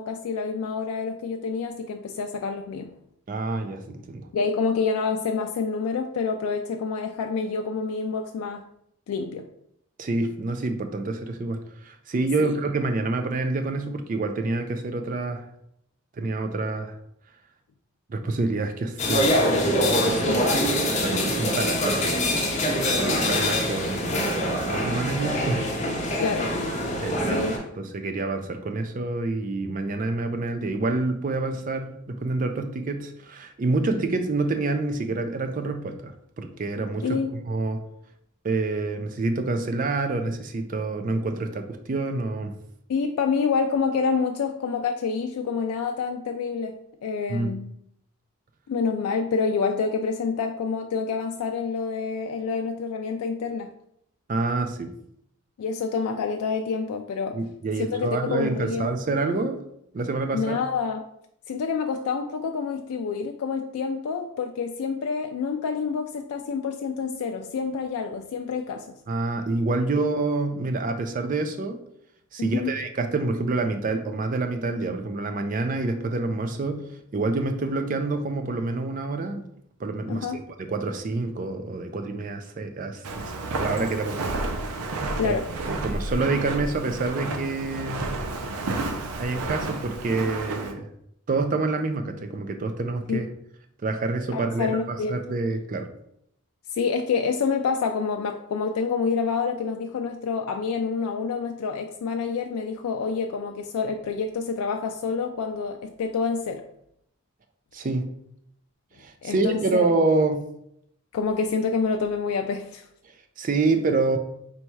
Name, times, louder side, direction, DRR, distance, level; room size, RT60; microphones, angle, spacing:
voice 1, 0.0-2.9 4.3-8.6 9.1-9.5 12.4-12.6 20.3-20.6 26.2-26.5 27.3-27.5 37.0-37.3 42.9-47.7 48.7-53.7 55.6-57.4 57.8-58.9 60.3-61.0 61.5-68.9 72.4-72.7 80.1-80.4 85.2-85.4 93.1-93.3 94.3-95.1 96.7-106.6 109.2-109.9 111.1-112.9, left 5 dB, 85° left, 4 dB, 0.3 m, -27 dB
voice 2, 3.3-4.3 10.0-15.4 16.2-16.9 18.1-19.4 19.6-22.3 23.0-25.7 27.0-37.8 38.4-42.5 47.3-47.5 54.3-54.9 57.3-59.6 59.9-60.6 69.1-71.8 72.3-76.9 77.1-79.5 79.8-84.4 85.2-85.4 85.6-88.2 89.2-90.9 91.3-93.3 93.8-95.9 107.7-108.1 109.0-110.5 113.4-114.2, right 3 dB, 40° right, 7 dB, 0.4 m, -27 dB
sound 1, 19.0-27.6, equal, 30° left, 0.7 m, -24 dB
Walk footsteps, 83.0-90.7, right 2 dB, 90° right, 0.5 m, -31 dB
4.2 x 2.2 x 4.5 m, 0.74 s
head